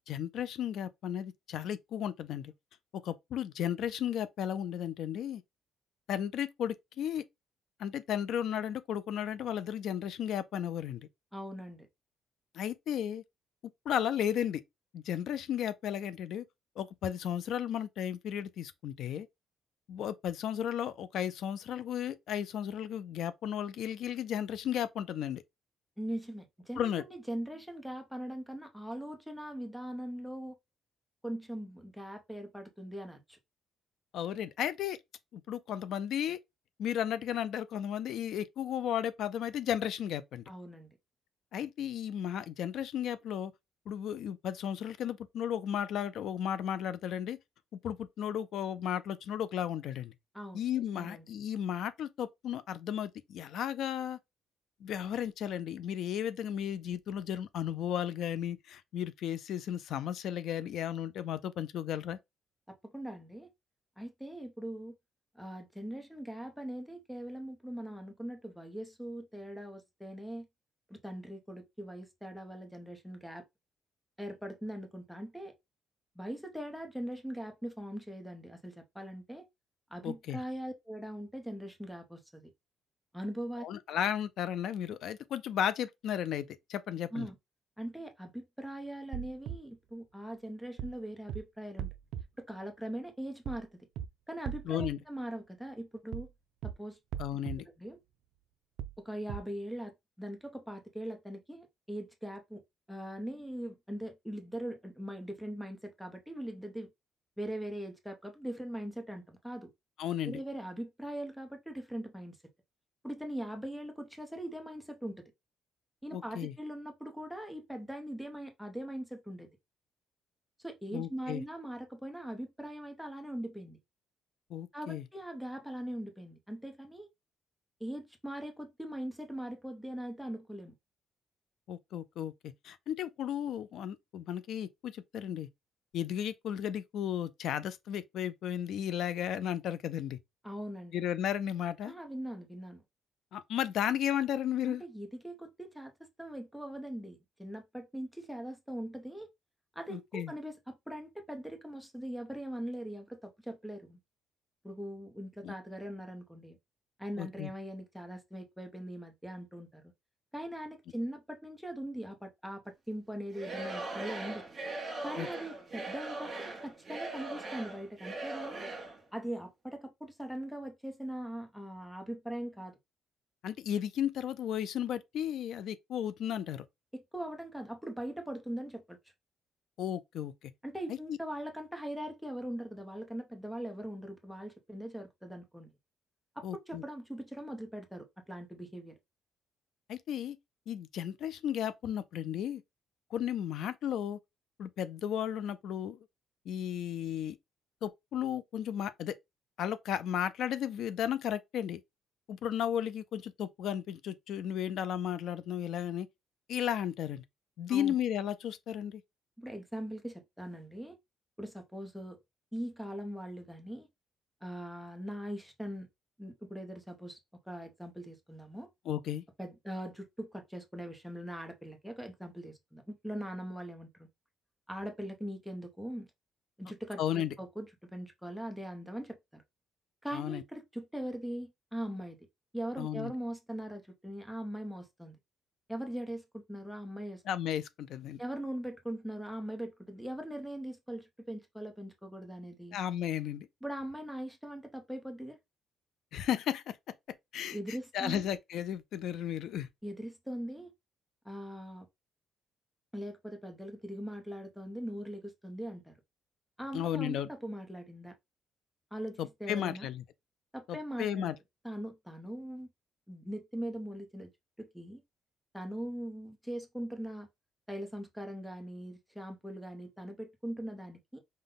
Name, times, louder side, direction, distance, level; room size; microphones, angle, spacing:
voice 1, 0.1-2.5 3.0-5.4 6.1-7.2 7.8-11.1 12.5-13.2 13.9-14.6 14.9-16.4 16.8-19.3 19.9-25.4 26.8-27.0 34.1-35.0 35.3-36.4 36.8-40.5 41.5-43.5 43.9-47.4 47.8-50.1 50.5-54.2 54.8-62.2 80.0-80.4 83.6-87.3 94.7-95.0 97.2-97.7 110.0-110.4 116.1-116.5 120.9-121.4 124.5-125.0 131.7-135.5 135.9-140.2 140.9-141.9 143.3-144.8 149.9-150.3 155.4-155.5 157.2-157.5 165.2-165.3 173.4-176.6 179.8-180.3 180.9-181.2 186.4-186.8 189.9-190.4 190.7-192.6 193.1-194.2 194.6-196.0 196.5-197.4 197.8-199.1 199.6-201.8 202.3-206.1 206.5-207.2 207.6-209.0 218.9-219.2 227.0-227.3 230.1-230.4 232.8-233.1 237.3-238.2 242.7-243.5 246.1-246.8 247.3-249.7 256.7-257.3 259.2-260.0 260.7-261.3, left 10 dB, 65° left, 0.5 m, -34 dB
voice 2, 11.3-11.9 26.0-30.5 31.2-33.4 40.5-40.9 50.3-51.2 62.7-63.5 64.0-64.9 65.3-70.5 70.9-73.4 74.2-75.5 76.2-79.4 79.9-82.5 83.1-83.7 87.1-87.3 87.8-91.9 92.4-93.9 94.3-96.3 96.6-97.0 97.8-98.0 99.0-102.6 102.9-106.9 107.4-109.7 110.2-112.4 113.0-115.2 116.0-119.5 120.6-123.8 124.7-127.1 127.8-130.7 140.4-140.9 141.8-142.8 144.7-145.9 146.2-149.3 149.8-154.0 154.6-156.6 157.0-159.9 160.3-164.4 165.0-168.7 169.1-172.8 176.9-179.0 180.6-185.7 186.4-188.9 207.7-207.9 209.4-211.0 211.4-212.2 212.5-213.9 214.4-215.9 216.2-217.2 217.5-218.7 219.4-224.1 224.7-226.1 226.6-229.4 230.0-232.2 232.5-235.2 235.7-237.2 238.2-242.8 243.6-245.4 247.5-248.3 249.8-250.7 251.2-251.9 252.9-255.9 256.6-258.1 258.9-259.9 260.5-261.3 261.6-262.7 263.1-264.3 264.6-265.0 265.5-267.3 267.7-271.2, right 1 dB, ahead, 0.8 m, -41 dB
sound 1, 89.1-89.6 90.8-91.0 91.3-91.4 91.8-92.2 93.5-93.7 94.0-94.1 94.4-94.9 96.1-96.3 96.6-96.7 97.1-97.6 98.8-99.0 99.3-99.4, right 10 dB, 80° right, 0.4 m, -38 dB
Singing / Crowd, 163.3-169.0, right 2 dB, 25° right, 1.2 m, -40 dB
5.3 x 2.2 x 3.8 m
cardioid pair, 170°, 0 cm